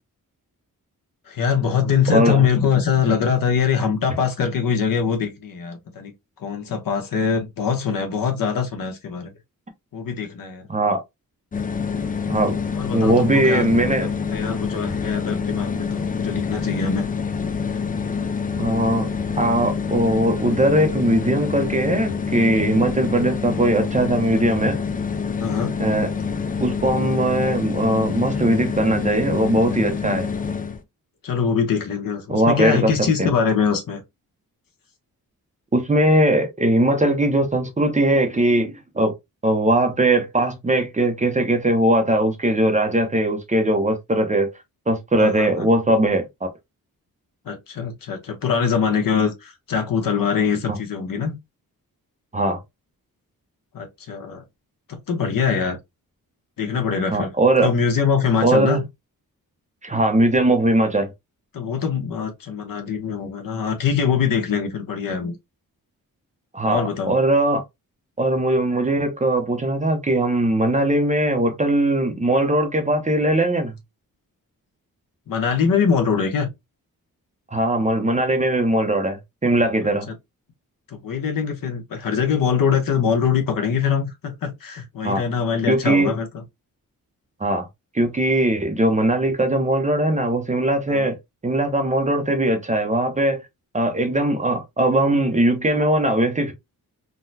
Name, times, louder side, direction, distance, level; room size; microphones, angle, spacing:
voice 1, 1.3-6.1 6.4-9.3 9.9-10.7 12.7-17.0 25.4-25.7 31.2-34.0 45.2-45.7 47.4-51.4 53.7-54.4 54.9-55.8 56.6-57.3 57.6-58.8 61.5-65.3 66.6-67.2 75.3-76.5 80.9-86.4 90.9-91.1, left 6 dB, 70° left, 1.0 m, -23 dB
voice 2, 2.1-2.4 10.7-11.0 12.3-12.6 12.9-14.1 18.6-19.1 19.4-24.8 25.8-26.1 26.6-30.3 32.3-32.9 33.2-33.3 35.7-39.1 39.4-44.5 44.9-46.5 50.7-50.8 52.3-52.6 57.1-57.7 58.4-58.8 59.8-61.1 66.5-67.6 68.2-73.7 77.5-80.1 85.0-85.2 85.7-86.1 87.4-87.7 87.9-91.1 91.4-93.4 93.7-96.5, right 1 dB, 20° right, 0.6 m, -20 dB
sound 1, 11.5-30.8, left 5 dB, 25° left, 0.4 m, -26 dB
3.7 x 2.1 x 2.6 m
wide cardioid pair, 135°, 35 cm